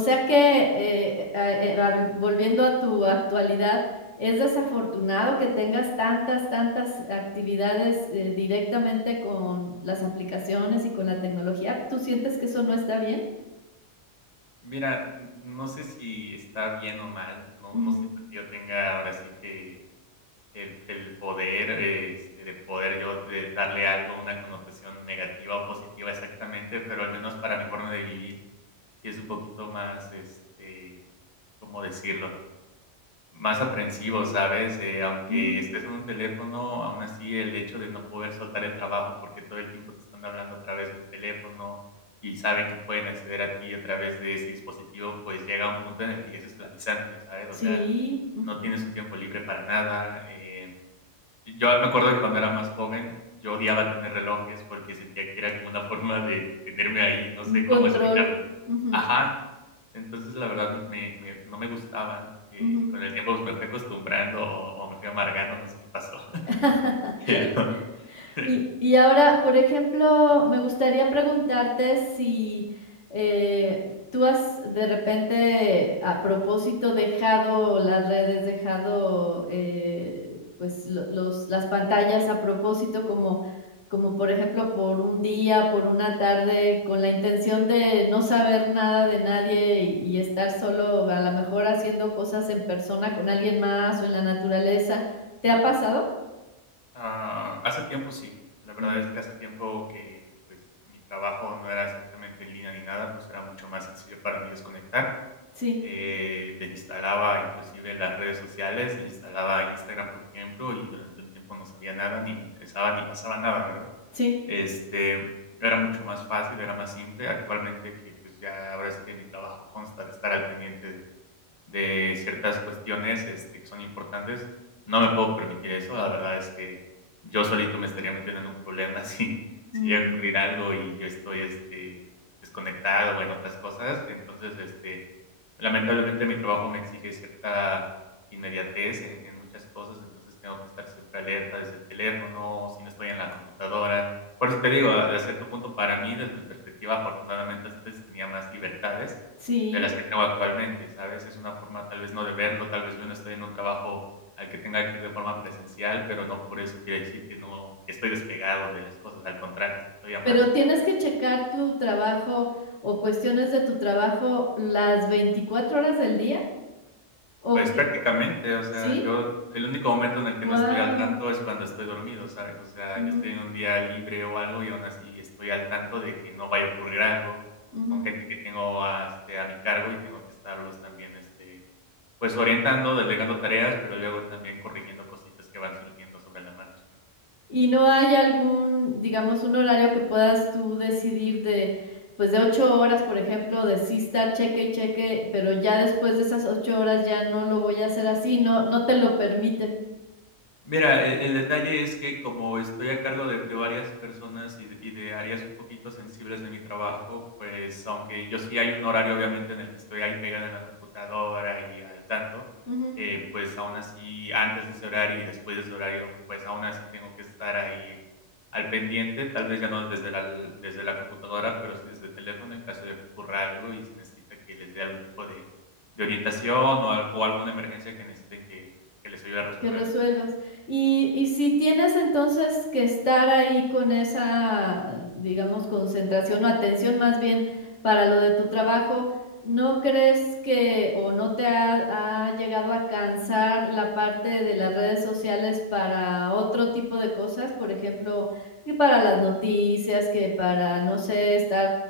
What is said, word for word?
O sea que, eh, eh, volviendo a tu actualidad, es desafortunado que tengas tantas, tantas actividades eh, directamente con las aplicaciones y con la tecnología. ¿Tú sientes que eso no está bien? Mira, no sé si está bien o mal, no, no sé si yo tenga ahora sí que el, el poder eh, de poder yo de darle algo, una connotación negativa o positiva exactamente, pero al menos para mi forma de vivir y es un poquito más, este, ¿cómo decirlo? Más aprensivo, ¿sabes? Eh, aunque estés en un teléfono, aún así el hecho de no poder soltar el trabajo porque todo el tiempo te están hablando a través del teléfono y saben que pueden acceder a ti a través de ese dispositivo, pues llega a un punto en el que es esclavizante, ¿sabes? O sea, sí. No tienes un tiempo libre para nada. Eh, yo me acuerdo que cuando era más joven, yo odiaba tener relojes porque sentía que era como una forma de tenerme ahí, no sé cómo explicarlo. Uh-huh. Ajá. Entonces, la verdad, me, me, no me gustaban. Eh, uh-huh. Con el tiempo pues, me fui acostumbrando o, o me fui amargando, no sé qué pasó. y, y ahora, por ejemplo, me gustaría preguntarte si eh, tú has de repente, a propósito, dejado las redes, dejado... Eh, pues los, las pantallas a propósito, como, como por ejemplo por un día, por una tarde, con la intención de no saber nada de nadie y, y estar solo, a lo mejor haciendo cosas en persona con alguien más o en la naturaleza. ¿Te ha pasado? Uh, hace tiempo sí, la verdad es que hace tiempo que pues, mi trabajo no era exactamente en línea ni nada, pues era mucho más sencillo para mí desconectar. Sí. Eh, te instalaba inclusive las redes sociales, instalaba Instagram por ejemplo y durante el tiempo no sabía nada, ni me interesaba, ni pasaba nada, ¿verdad? Sí. Este, era mucho más fácil, era más simple. Actualmente que pues ya ahora sí que mi trabajo consta de estar al pendiente de ciertas cuestiones este, que son importantes, no me puedo permitir eso. La verdad es que yo solito me estaría metiendo en un problema si, si llega a ocurrir algo y yo estoy este, desconectado o en otras cosas. Entonces, este lamentablemente mi trabajo me exige cierta inmediatez en, en muchas cosas, entonces tengo que estar siempre alerta desde el teléfono, si no estoy en la computadora. Por eso te digo, a cierto punto para mí, desde mi perspectiva, afortunadamente antes tenía más libertades sí. de las que tengo actualmente, ¿sabes? Es una forma tal vez no de verlo, tal vez yo no estoy en un trabajo al que tenga que ir de forma presencial, pero no por eso quiere decir que no que estoy despegado de las cosas, al contrario. Estoy pero tienes que checar tu trabajo o cuestiones de tu trabajo las veinticuatro horas del día. ¿O pues prácticamente, o sea, ¿sí? yo el único momento en el que no wow. estoy al tanto es cuando estoy dormido, ¿sabes? O sea, uh-huh. yo estoy en un día libre o algo y aún así estoy al tanto de que no vaya a ocurrir algo uh-huh. con gente que tengo a, este, a mi cargo y tengo que estarlos también, este, pues orientando, delegando tareas, pero luego también corrigiendo cositas que van surgiendo sobre la marcha. ¿Y no hay algún, digamos, un horario que puedas tú decidir de pues de ocho horas, por ejemplo, de sí estar cheque y cheque, pero ya después de esas ocho horas ya no lo voy a hacer así, no, no te lo permiten? Mira, el, el detalle es que como estoy a cargo de, de varias personas y de, y de áreas un poquito sensibles de mi trabajo, pues aunque yo sí hay un horario obviamente en el que estoy ahí pegado en la computadora y al tanto, uh-huh. eh, pues aún así antes de ese horario y después de ese horario, pues aún así tengo que estar ahí al pendiente, tal vez ya no desde la, desde la computadora, pero sí desde el teléfono en caso de que ocurra algo y se necesita que les dé algún tipo de, de orientación o, o alguna emergencia que necesite que, que les ayude a resolver. Que resuelvas. Y, y si tienes entonces que estar ahí con esa, digamos, concentración o atención más bien para lo de tu trabajo, ¿no crees que o no te ha, ha llegado a cansar la parte de las redes sociales para otro tipo de cosas? Por ejemplo, que para las noticias, que para, no sé, estar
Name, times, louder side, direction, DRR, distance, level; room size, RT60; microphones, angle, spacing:
voice 1, 0.0-3.8 4.2-13.2 17.7-18.0 35.3-35.6 47.6-48.7 57.5-58.2 58.7-59.0 62.6-62.9 66.5-67.5 68.1-72.6 73.1-73.8 74.1-83.4 83.9-95.0 95.4-96.0 98.8-99.0 105.6-105.8 114.1-114.3 129.7-130.1 149.4-149.8 160.2-162.4 162.8-166.4 167.4-167.6 168.8-169.0 170.4-171.1 173.0-173.3 177.7-178.0 187.5-191.7 192.2-199.8 212.7-212.9 229.6-230.3 230.7-237.4 237.8-239.0 239.4-240.2 240.4-248.2 248.7-251.7, left 1 dB, 90° left, 0 dB, 2.1 m, -23 dB
voice 2, 14.6-17.9 18.3-19.1 19.4-19.8 20.5-28.3 29.0-30.2 30.6-31.0 31.6-32.3 33.3-39.1 39.5-39.8 40.1-41.7 42.2-44.6 44.9-47.8 48.4-50.7 51.5-53.1 53.4-57.9 58.1-58.4 58.9-59.3 59.9-65.7 65.9-66.4 67.3-67.7 68.3-68.5 96.9-98.3 98.6-100.2 100.9-105.1 105.8-113.9 114.5-115.2 115.6-117.9 118.4-121.0 121.7-123.4 123.7-124.4 124.9-126.8 127.2-129.3 129.8-132.0 132.5-135.0 135.6-137.8 138.3-140.1 140.4-140.6 141.1-144.0 144.4-146.4 146.8-147.6 147.8-149.1 149.7-154.0 154.4-157.0 157.3-160.4 167.5-177.4 177.9-178.1 178.4-181.6 182.2-185.0 185.5-186.7 200.6-205.4 205.7-210.6 210.9-212.4 213.0-218.0 218.5-221.0 221.2-224.0 224.5-225.4 226.0-228.7 229.0-229.8, left 3 dB, 35° left, 1 dB, 1.6 m, -30 dB
15.5 x 10.5 x 3.0 m, 1.0 s
omnidirectional pair, 1.2 m